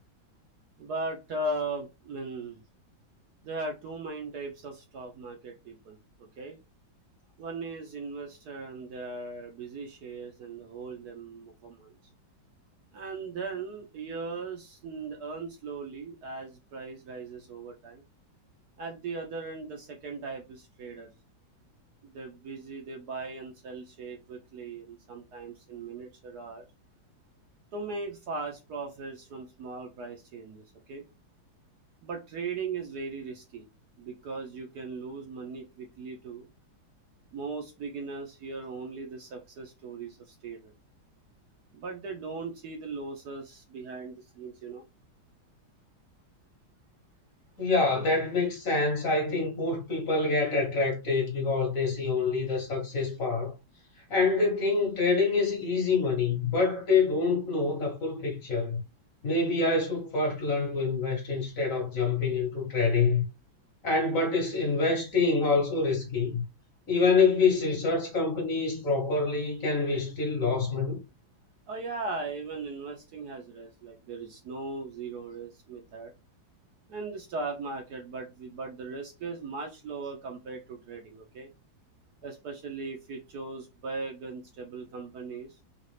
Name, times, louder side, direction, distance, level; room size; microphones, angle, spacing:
voice 1, 0.8-2.6 3.4-6.0 6.4-6.6 7.4-12.0 12.9-18.0 18.8-21.1 22.0-26.6 27.7-31.0 32.0-33.6 34.0-36.5 37.3-40.7 41.7-44.8 47.9-48.1 71.7-76.1 76.9-81.5 82.2-85.5, right 3 dB, 65° right, 1.1 m, -38 dB
voice 2, 47.6-53.5 54.1-58.8 59.2-63.2 63.8-66.4 66.9-71.0, left 4 dB, 50° left, 1.4 m, -26 dB
3.9 x 2.4 x 3.2 m
omnidirectional pair, 2.1 m